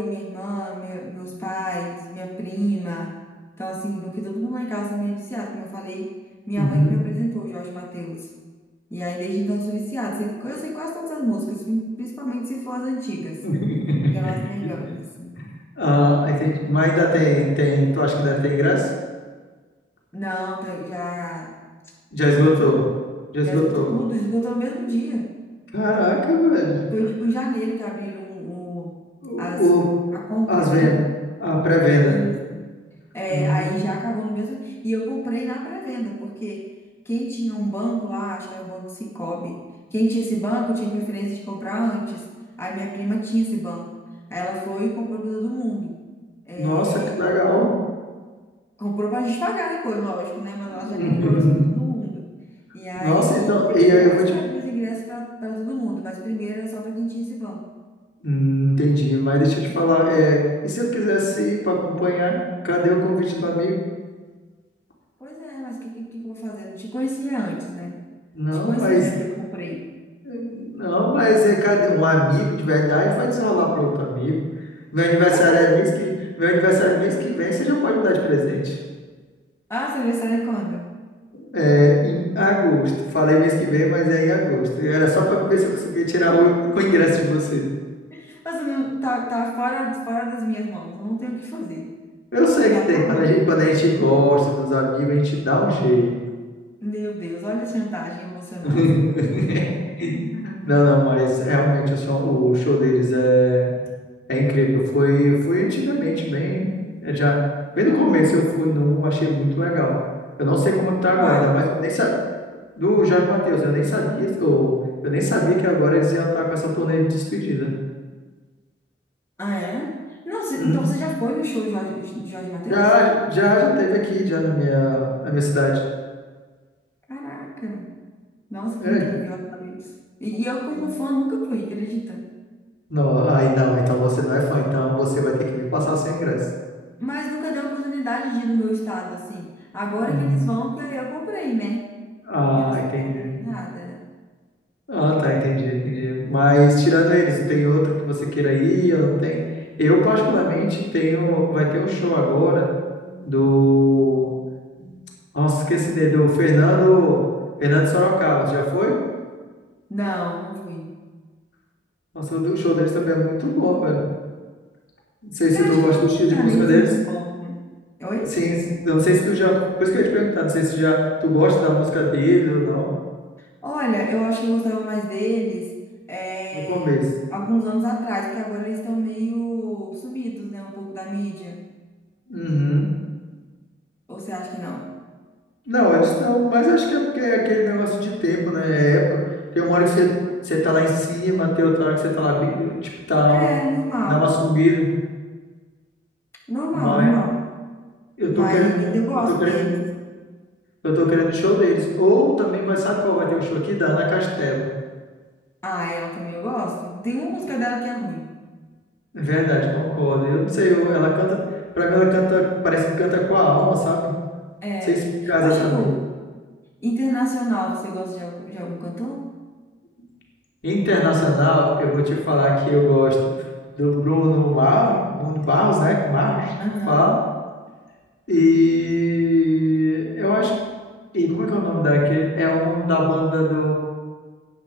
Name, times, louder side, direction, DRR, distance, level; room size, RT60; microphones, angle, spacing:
voice 1, 0.0-3.1 3.6-6.1 6.5-8.3 8.9-13.4 14.1-15.4 20.1-21.5 22.3-22.7 23.4-25.3 26.9-28.9 29.4-29.6 30.1-30.9 32.0-32.6 33.1-36.7 37.1-39.6 39.9-42.3 42.6-43.9 44.3-46.0 46.5-47.2 48.8-52.3 52.7-57.6 59.7-59.8 65.2-68.0 68.5-69.9 75.3-75.7 79.7-80.9 85.4-85.9 88.1-91.9 92.6-93.3 96.8-98.9 111.2-111.6 119.4-120.0 120.3-122.8 127.1-127.9 128.5-129.9 130.2-132.2 137.0-141.9 142.6-144.0 159.9-160.9 165.5-167.6 168.0-168.4 173.6-175.7 176.1-181.6 184.1-184.9 193.3-194.2 196.5-197.3 198.3-199.8 205.6-208.3 214.6-215.0 215.2-216.0 216.8-219.3 226.6-227.2, equal, 15° left, -1 dB, 2.2 m, -27 dB
voice 2, 6.6-7.0 13.4-14.7 15.4-15.5 15.8-18.9 22.1-22.8 23.3-23.9 25.7-26.8 29.2-30.2 30.5-31.0 31.4-32.2 33.3-33.8 46.6-47.7 50.7-51.8 53.0-54.4 58.2-63.8 68.3-69.0 70.2-74.4 74.9-76.1 76.4-78.8 81.5-87.6 92.3-96.1 98.6-99.6 100.0-103.7 104.3-106.7 107.0-107.4 107.7-109.9 110.4-112.1 112.8-114.7 115.0-117.7 120.6-120.9 122.7-125.8 128.8-129.0 132.9-136.4 140.0-140.5 142.3-143.4 144.9-149.4 149.8-152.7 153.0-154.3 154.8-154.9 155.3-157.2 157.6-159.0 162.1-164.0 165.2-166.8 168.4-172.9 176.5-177.0 182.3-182.9 185.7-189.2 189.5-190.1 190.5-192.8 193.1-193.4 194.0-194.9 196.7-197.1 198.2-198.8 199.4-199.7 200.8-204.7 209.1-211.4 211.7-214.1 214.9-215.0 215.3-215.9 220.6-223.2 223.7-227.1 228.3-230.5 231.1-233.7, left 1 dB, 85° left, -2 dB, 3.5 m, -19 dB
17.0 x 10.0 x 4.8 m, 1.4 s
head